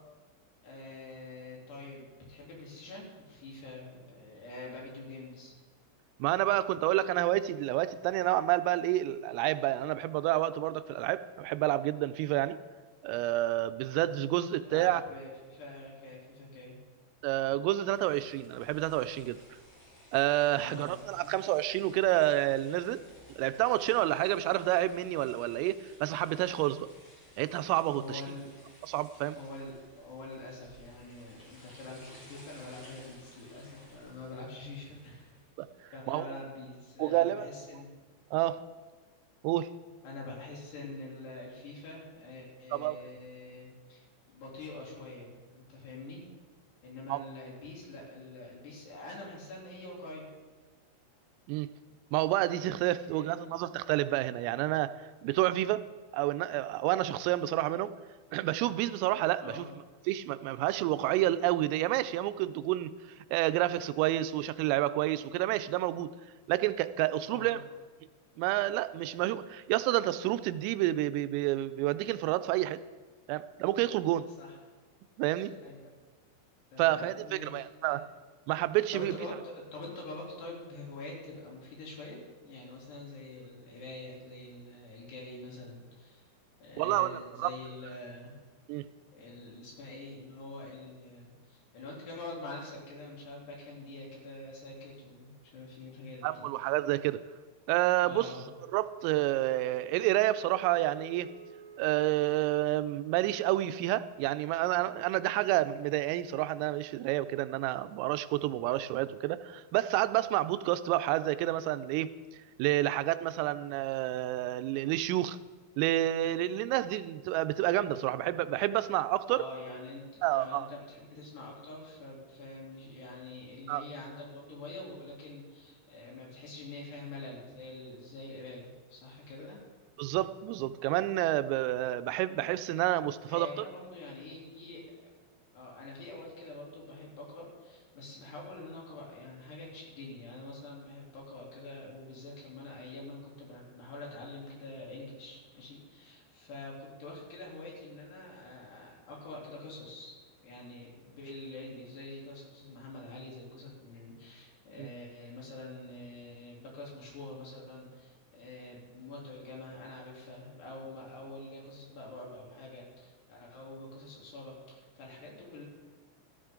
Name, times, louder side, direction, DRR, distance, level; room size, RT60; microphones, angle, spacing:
voice 1, 0.6-5.5 14.6-16.8 20.5-21.3 28.0-28.5 29.3-35.3 35.9-37.9 40.0-46.3 46.8-50.3 53.0-53.2 59.4-59.7 67.3-67.6 74.2-74.6 75.3-75.9 76.7-78.0 78.9-86.3 86.6-88.3 89.1-96.5 98.0-98.5 119.3-129.6 133.3-134.8 135.5-165.7, left 2 dB, 55° left, -3 dB, 5.1 m, -45 dB
voice 2, 6.2-12.6 13.0-15.0 17.2-19.4 20.1-23.0 23.4-26.9 27.4-28.2 28.9-29.4 35.6-35.7 36.1-36.4 37.0-37.5 38.3-38.6 39.4-39.7 42.7-43.0 47.1-47.2 51.5-51.7 52.1-55.9 56.1-57.9 58.3-59.7 60.1-62.9 63.3-66.1 66.5-67.6 68.4-72.8 73.3-74.3 75.2-75.5 76.8-78.0 78.5-79.1 86.8-87.5 88.7-88.9 96.2-97.2 97.7-98.3 98.7-101.3 101.8-112.1 112.6-115.4 115.8-119.4 120.2-120.7 123.7-123.8 130.0-133.5 154.8-154.9, right 15 dB, 85° right, 13 dB, 3.2 m, -29 dB
sound 1, 17.9-35.6, left 1 dB, 30° left, 4.4 m, -57 dB
Wind instrument woodwind instrument, 98.4-102.6, right 6 dB, 10° left, 2.0 m, -51 dB
14.5 x 14.0 x 3.8 m, 1.4 s
omnidirectional pair, 5.9 m